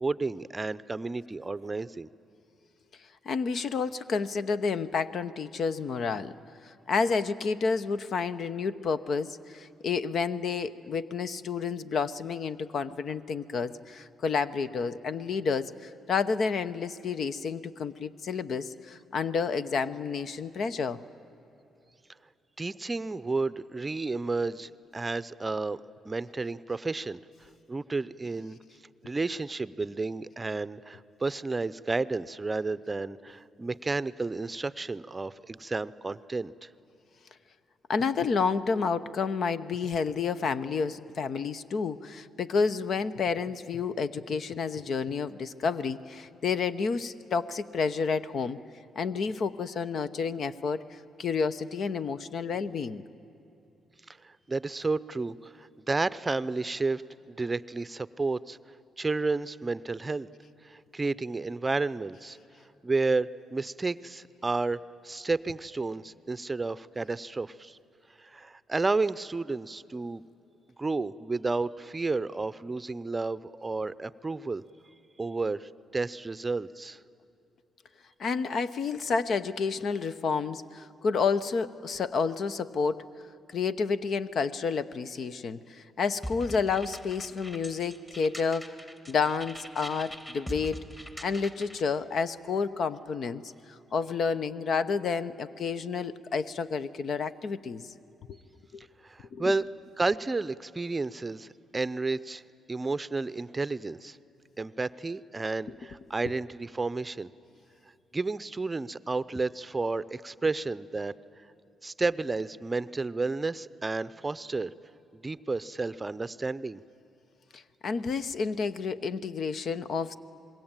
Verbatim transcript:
coding, and community organizing. And we should also consider the impact on teachers' morale, as educators would find renewed purpose eh, when they witness students blossoming into confident thinkers, collaborators, and leaders rather than endlessly racing to complete syllabus under examination pressure. Teaching would re emerge as a mentoring profession rooted in relationship building and personalized guidance rather than mechanical instruction of exam content. Another long term outcome might be healthier families, families too, because when parents view education as a journey of discovery, they reduce toxic pressure at home and refocus on nurturing effort, curiosity, and emotional well being. That is so true. That family shift directly supports children's mental health, creating environments where mistakes are stepping stones instead of catastrophes, allowing students to grow without fear of losing love or approval over test results. And I feel such educational reforms could also, su- also support creativity and cultural appreciation, as schools allow space for music, theatre, dance, art, debate, and literature as core components of learning rather than occasional extracurricular activities. Well, cultural experiences enrich emotional intelligence, empathy, and identity formation, giving students outlets for expression that stabilize mental wellness and foster deeper self understanding. And this integra- integration of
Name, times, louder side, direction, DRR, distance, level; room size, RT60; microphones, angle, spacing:
voice 1, 0.0-2.1 22.6-25.8 26.0-27.2 27.7-28.6 29.0-36.7 54.2-57.0 57.3-58.6 59.0-60.3 60.6-62.4 62.8-67.8 68.2-70.2 70.8-74.6 75.2-77.0 99.0-99.6 100.0-102.4 102.7-104.2 104.6-107.3 108.1-111.1 111.8-114.7 115.1-116.8, right 3 dB, 25° right, 16 dB, 0.6 m, -31 dB
voice 2, 3.2-6.3 6.6-21.0 37.9-48.6 49.0-50.8 51.2-53.0 78.2-83.1 83.5-88.7 89.1-90.9 91.2-93.5 93.9-97.8 98.3-98.4 98.7-98.8 99.3-99.6 117.5-120.2, left 5 dB, 60° left, 13 dB, 0.9 m, -30 dB
sound 1, 86.2-91.9, equal, 15° left, 2.2 m, -43 dB
26.0 x 21.5 x 9.0 m, 2.9 s
cardioid pair, 75°, 0 cm